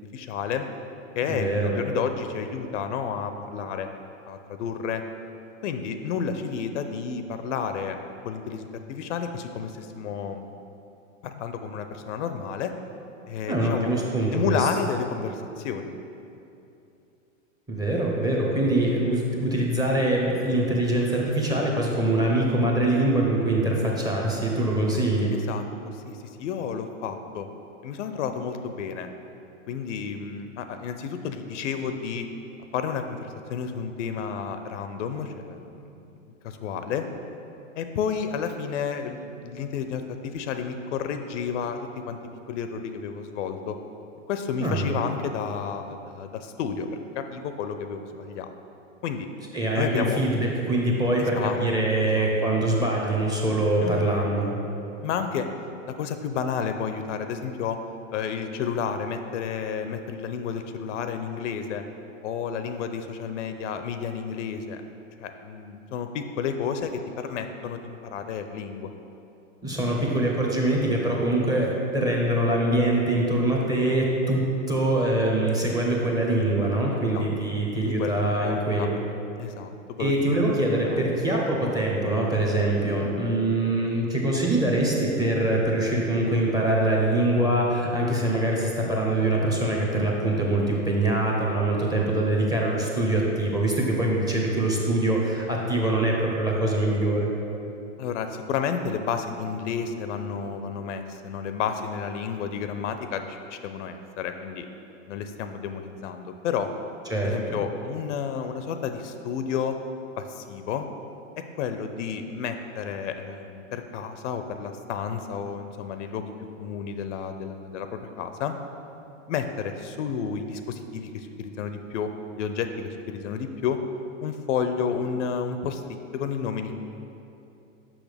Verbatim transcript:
Ufficiale che al giorno Vero. d'oggi ci aiuta, no, a parlare, a tradurre. Quindi nulla ci vieta di parlare con l'intelligenza artificiale così come stessimo parlando con una persona normale È e un ottimo diciamo spunto emulare delle questo. conversazioni. Vero, vero. Quindi us utilizzare l'intelligenza artificiale quasi come un amico madrelingua con cui interfacciarsi, tu lo consigli? Esatto, sì, sì, sì, io l'ho fatto e mi sono trovato molto bene. Quindi, mhmm, a a innanzitutto gli dicevo di fare una conversazione su un tema random, cioè, mhmm, casuale, e poi alla fine l'intelligenza artificiale mi correggeva tutti quanti i piccoli errori che avevo svolto. Questo mi faceva Ah. anche da da da studio, perché capivo quello che avevo sbagliato. Quindi E noi anche un abbiamo feedback, quindi poi per esatto, capire esatto. quando sbagli, non solo parlando. Ma anche la cosa più banale può aiutare, ad esempio, ehm, il cellulare, mettere mettere la lingua del cellulare in inglese o la lingua dei social media media in inglese, cioè, mhmm, sono piccole cose che ti permettono di imparare lingue. Sono piccoli accorgimenti che però comunque rendono l'ambiente intorno a te tutto, ehm, seguendo quella lingua, no, quindi Esatto, ti ti in quella aiuta in quello. modalità. Esatto, quello E ti ti volevo chiedere, per chi ha poco tempo, no, per esempio, mhmm, che consigli daresti per per riuscire comunque a imparare la lingua, anche se magari si sta parlando di una persona che per l'appunto è molto impegnata, non ha molto tempo da dedicare allo studio attivo, visto che poi mi dicevi che lo studio attivo non è proprio la cosa migliore? Allora, sicuramente le basi di inglese vanno vanno messe, no, le basi nella lingua di grammatica ci ci devono essere, quindi non le stiamo demonizzando. Però, ad esempio, Certo. un una sorta di studio passivo è quello di mettere, ehm, per casa o per la stanza o insomma nei luoghi più comuni della della della propria casa, mettere sui dispositivi che si utilizzano di più, gli oggetti che si utilizzano di più, un foglio, un un post-it con il nome in inglese.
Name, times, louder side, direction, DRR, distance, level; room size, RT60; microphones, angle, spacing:
voice 1, 0.1-0.7 1.1-3.9 4.3-5.0 5.6-10.4 11.2-12.7 13.3-13.9 14.3-15.9 25.5-27.5 27.8-29.1 29.7-32.3 32.7-35.7 36.4-37.1 37.8-42.2 42.5-43.8 44.3-46.9 47.2-48.5 49.0-49.3 49.7-50.2 51.3-51.6 52.0-52.3 53.8-54.1 55.0-55.5 55.9-57.8 58.1-61.8 62.2-64.8 65.2-68.9 77.1-77.2 77.8-78.9 79.4-79.7 80.0-80.1 80.6-81.0 98.0-104.7 105.1-106.7 107.2-109.8 110.2-110.9 111.6-116.3 116.6-117.9 118.2-118.5 119.3-122.1 122.4-123.8 124.2-125.8 126.1-126.7, left 7 dB, 65° left, 8 dB, 0.5 m, -31 dB
voice 2, 1.3-1.7 13.5-14.7 17.7-25.3 44.6-44.9 49.5-54.6 69.6-79.0 80.0-97.3 107.1-107.6, right 1 dB, 10° right, -2 dB, 0.8 m, -24 dB
6.2 x 5.8 x 3.4 m, 2.8 s
hypercardioid pair, 115°, 39 cm